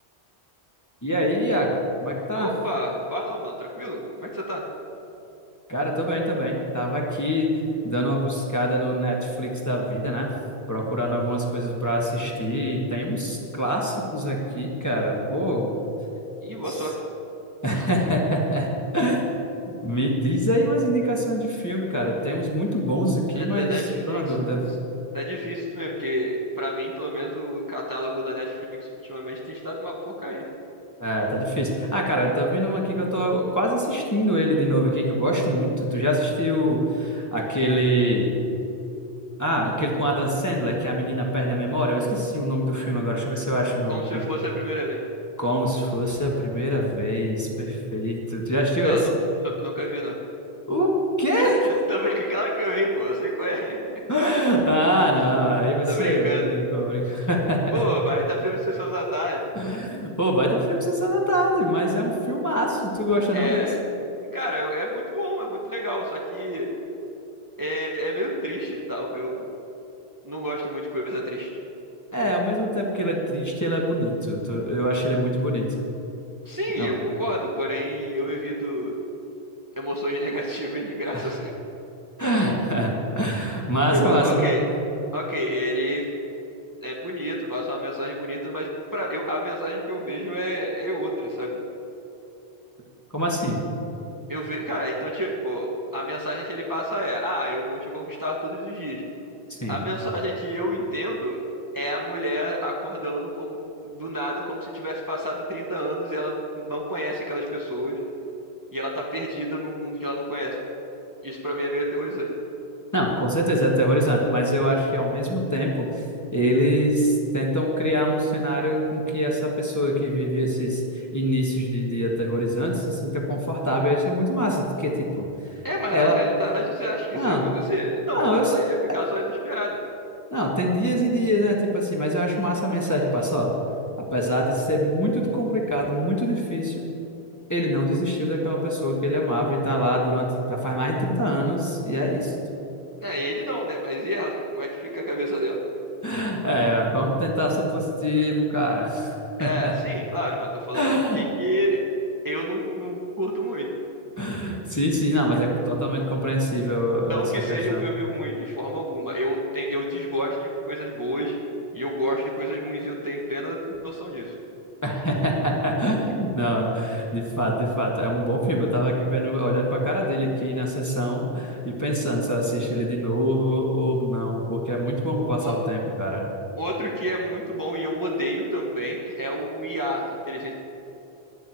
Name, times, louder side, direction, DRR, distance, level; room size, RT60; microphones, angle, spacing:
voice 1, 1.0-2.5 5.7-7.5 7.8-10.3 10.7-15.7 16.7-16.8 17.6-19.2 19.7-24.6 31.0-38.3 39.4-44.2 45.4-49.0 50.7-51.6 54.1-57.9 59.5-63.7 72.1-75.6 76.8-76.9 81.1-81.4 82.2-84.8 93.1-93.6 99.5-99.8 112.9-116.1 116.3-120.8 121.1-125.2 125.9-126.2 127.1-127.4 128.1-128.6 130.3-133.5 134.1-136.8 137.5-142.4 146.0-149.7 150.7-151.2 154.2-157.8 164.8-176.3, equal, 15° left, -2 dB, 1.7 m, -24 dB
voice 2, 2.4-4.6 16.4-16.9 23.3-24.6 25.1-30.4 43.9-45.0 48.8-49.1 49.4-50.1 51.4-53.9 55.9-56.4 57.7-59.4 63.3-63.8 64.3-66.7 67.6-69.5 70.2-71.5 76.4-79.0 79.8-81.5 83.9-84.6 85.1-86.0 86.8-91.6 94.3-99.0 99.7-101.4 101.7-103.6 103.9-108.0 108.7-110.6 111.2-112.3 125.6-129.8 143.0-145.6 149.4-150.9 151.1-151.8 152.2-153.7 157.0-161.4 161.7-164.4 175.4-175.5 176.6-180.5, equal, 20° right, -2 dB, 1.2 m, -29 dB
10.5 x 7.1 x 9.2 m, 2.8 s
omnidirectional pair, 1.1 m